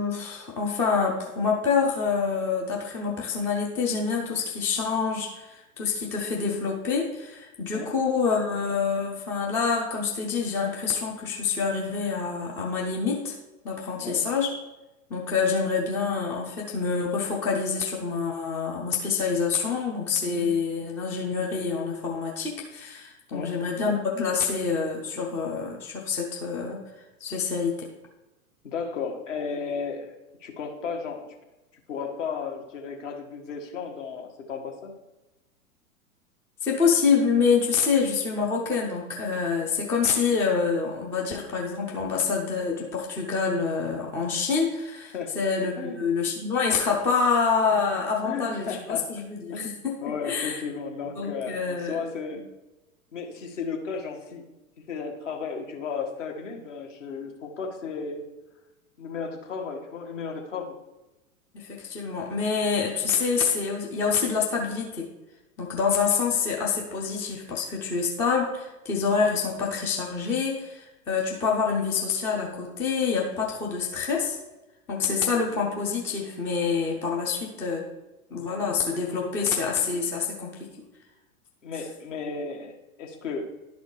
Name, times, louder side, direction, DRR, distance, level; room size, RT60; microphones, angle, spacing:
voice 1, 0.0-13.3 13.6-14.5 15.1-26.8 27.2-27.7 36.6-49.9 50.2-50.6 51.1-51.9 61.5-65.0 65.6-74.4 74.9-77.9 78.3-80.5, left 5 dB, 5° left, -2 dB, 0.4 m, -26 dB
voice 2, 28.6-30.1 30.4-31.3 31.9-34.9 45.1-45.3 45.8-46.1 47.7-47.8 48.2-49.1 49.5-52.4 53.1-54.4 54.9-58.2 59.0-60.7 75.0-75.3 81.6-83.5, left 5 dB, 55° left, 2 dB, 1.5 m, -34 dB
10.5 x 4.1 x 4.7 m, 1.0 s
figure-of-eight pair, 100°, 44 cm